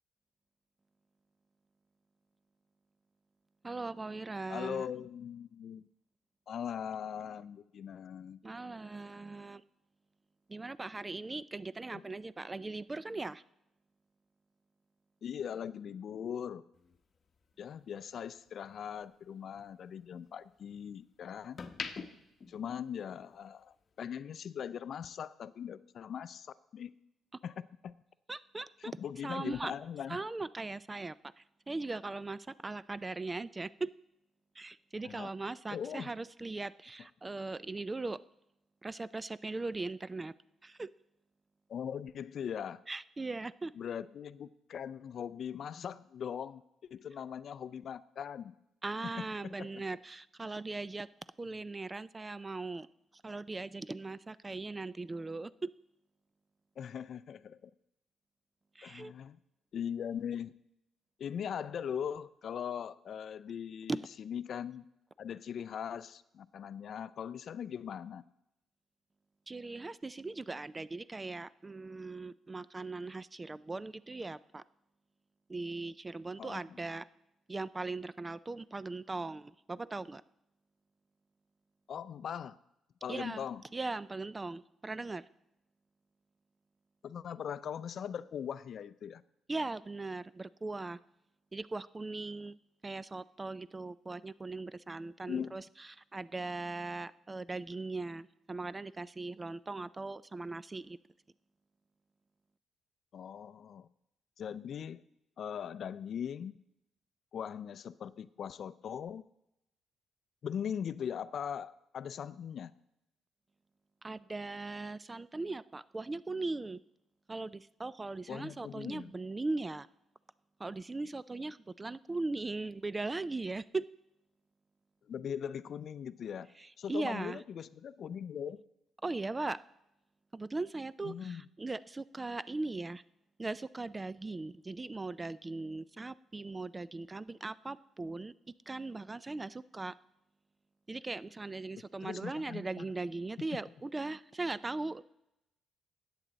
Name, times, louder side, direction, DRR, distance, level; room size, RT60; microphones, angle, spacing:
voice 1, 3.6-4.8 8.4-9.6 10.5-13.4 28.3-28.9 29.2-29.7 30.1-33.9 34.6-38.2 38.8-40.3 40.6-40.9 42.9-43.7 48.8-51.1 51.4-52.9 53.2-55.7 58.8-59.1 63.9-64.0 69.5-74.6 75.5-77.0 77.5-80.2 83.1-83.4 83.7-85.2 89.5-91.0 91.5-92.6 92.8-95.6 96.0-101.0 114.0-116.8 117.3-119.9 120.6-123.8 126.9-127.4 129.0-129.6 130.3-133.0 133.4-138.3 138.7-139.9 140.9-145.0, right 3 dB, 20° right, 18 dB, 0.3 m, -39 dB
voice 2, 4.5-5.9 6.5-8.4 11.9-12.0 15.2-16.6 17.6-21.6 22.5-26.9 27.4-27.9 28.8-30.2 35.0-35.3 35.7-36.1 41.7-42.8 43.7-46.6 46.9-48.5 49.0-49.8 56.8-57.7 58.8-59.4 59.7-60.5 61.2-64.9 65.2-68.2 76.4-76.8 81.9-82.6 83.0-83.6 87.0-89.2 95.3-95.6 103.1-103.9 104.4-105.0 105.4-106.6 107.3-109.2 110.4-112.7 118.3-119.1 125.1-126.5 126.8-128.6 131.0-131.4 141.8-142.9 143.4-143.6, left 8 dB, 60° left, 16 dB, 0.4 m, -40 dB
Pool Table Ball Hit, 16.7-19.1 19.5-20.9 21.3-23.5 23.8-24.0, left 5 dB, 45° left, 0.9 m, -46 dB
13.5 x 9.0 x 4.0 m, 0.85 s
cardioid pair, 90°, 0 cm